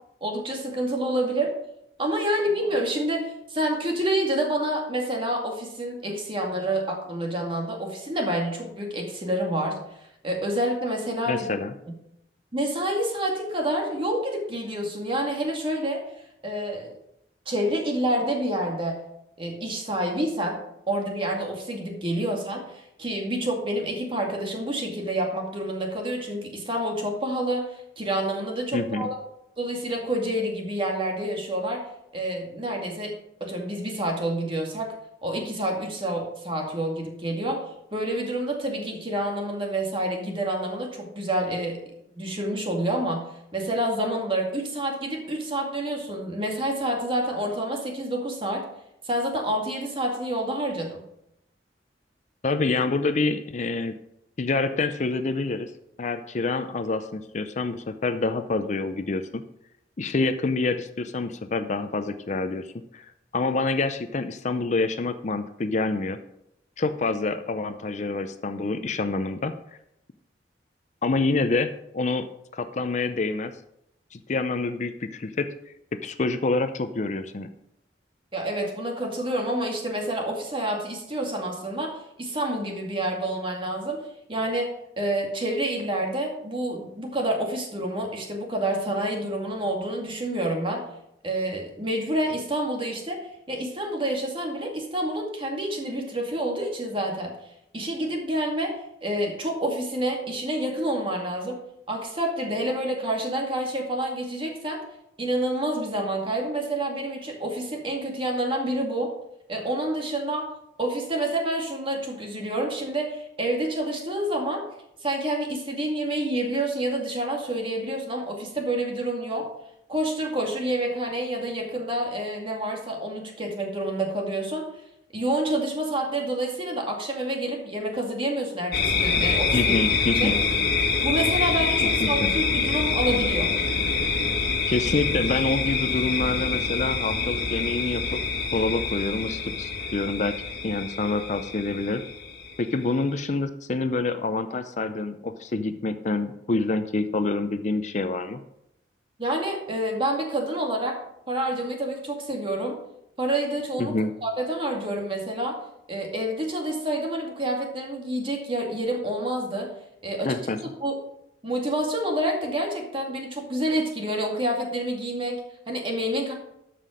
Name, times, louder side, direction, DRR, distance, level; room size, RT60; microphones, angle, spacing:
voice 1, 0.2-1.6 2.0-9.8 10.2-11.5 12.5-16.0 16.4-16.9 17.5-19.0 19.4-20.6 20.9-29.1 29.6-31.8 32.1-34.9 35.2-37.6 37.9-41.8 42.1-43.3 43.5-48.7 49.0-51.0 78.3-84.0 84.3-90.8 91.2-93.2 93.5-97.3 97.7-101.6 101.9-104.8 105.2-109.1 109.5-110.5 110.8-114.6 115.0-119.5 119.9-124.7 125.1-129.7 130.2-130.3 131.0-133.6 149.2-151.0 151.3-152.8 153.2-154.0 154.2-155.6 155.9-159.7 160.0-160.4 160.8-160.9 161.4-166.3, right 1 dB, 30° right, 1 dB, 2.1 m, -28 dB
voice 2, 11.3-11.7 28.7-29.1 52.4-53.9 54.4-55.7 56.0-59.4 60.0-66.2 66.8-69.5 71.0-72.3 72.5-73.5 74.1-75.5 76.0-77.5 129.5-130.4 132.0-132.3 134.7-138.2 138.5-140.3 140.6-142.0 142.6-148.4 153.8-154.1 160.2-160.6, left 3 dB, 40° left, 10 dB, 0.5 m, -27 dB
sound 1, 128.7-143.0, left 5 dB, 60° left, 2.0 m, -25 dB
13.0 x 5.8 x 5.0 m, 0.80 s
head